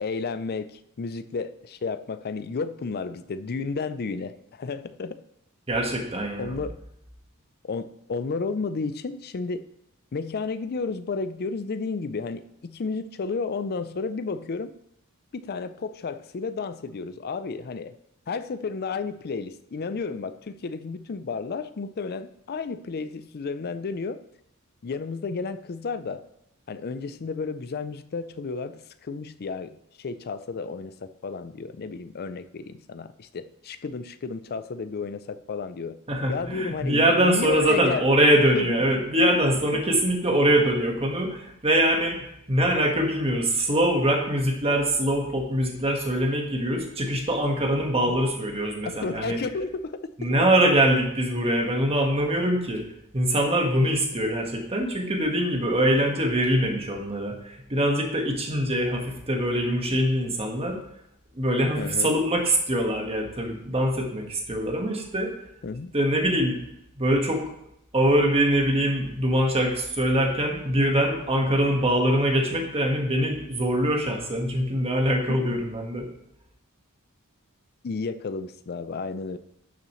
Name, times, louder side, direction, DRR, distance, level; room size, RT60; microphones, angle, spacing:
voice 1, 0.0-5.2 6.4-6.8 7.6-9.7 10.1-14.7 15.3-17.9 18.3-24.2 24.8-26.2 26.7-36.0 36.3-38.1 38.5-38.8 48.0-48.1 49.0-50.4 61.8-62.2 65.6-65.9 75.3-75.4 77.8-79.4, left 4 dB, 45° left, 13 dB, 0.5 m, -32 dB
voice 2, 5.7-6.5 36.1-49.4 50.2-52.8 53.1-60.8 61.3-65.3 65.9-66.6 66.9-67.4 67.9-76.1, right 1 dB, 25° right, 2 dB, 1.5 m, -23 dB
12.0 x 6.8 x 3.1 m, 0.79 s
head